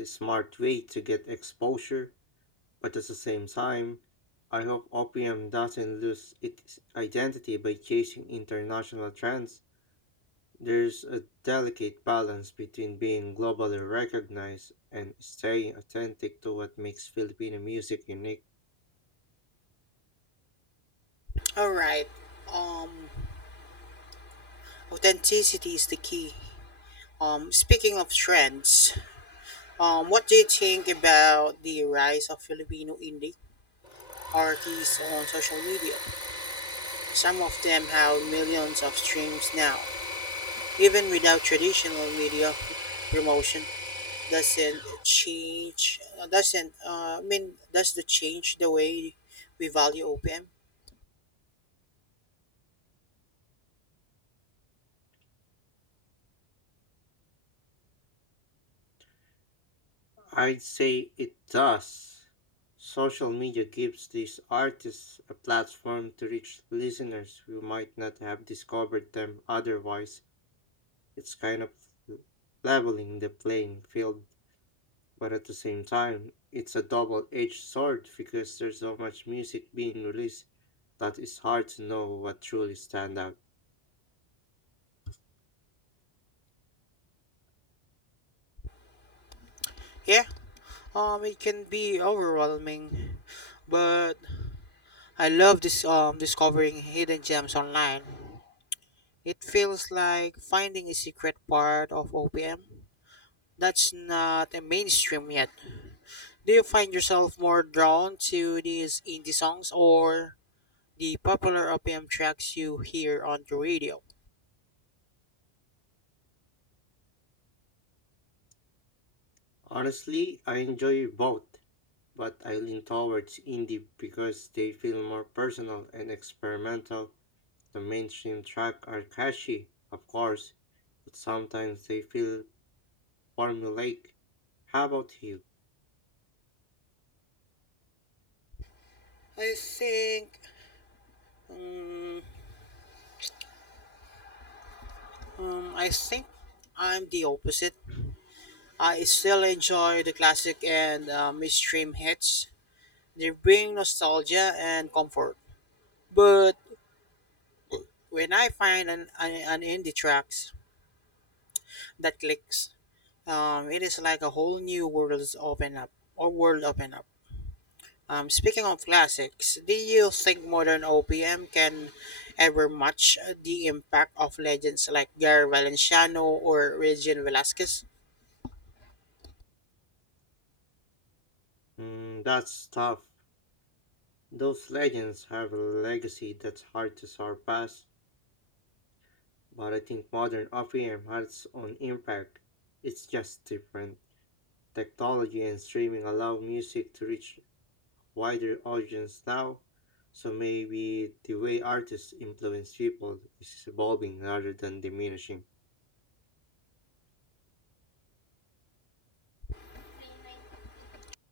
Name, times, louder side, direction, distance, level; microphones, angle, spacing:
voice 1, 0.0-2.1 2.8-4.0 4.5-9.6 10.6-18.4 60.2-62.2 62.8-65.2 65.4-70.2 71.2-71.7 72.1-72.2 72.6-74.2 75.2-80.4 81.0-83.3 119.7-121.4 122.2-127.1 127.7-129.6 130.1-130.5 131.1-132.5 133.4-134.0 134.7-135.4 181.8-183.0 184.3-187.8 189.5-192.3 192.8-194.0 194.7-197.4 198.2-199.6 200.1-205.4, left 2 dB, 75° left, 4.4 m, -32 dB
voice 2, 21.3-26.6 27.0-33.3 34.3-36.0 37.1-39.9 40.5-43.7 44.3-50.5 89.6-90.3 90.7-94.6 95.0-98.4 99.2-102.8 103.6-105.8 106.1-110.3 111.0-114.0 139.4-140.3 141.5-142.3 143.2-143.3 144.1-146.3 146.8-148.5 148.8-152.5 153.2-155.3 156.1-156.5 157.7-157.8 158.1-160.5 161.7-162.7 163.3-165.9 166.2-167.0 167.3-167.5 168.1-177.8 209.6-210.6 210.9-211.0, left 2 dB, 60° left, 4.7 m, -26 dB
Engine / Mechanisms, 33.8-45.0, left 2 dB, 35° left, 4.6 m, -36 dB
omnidirectional pair, 1.2 m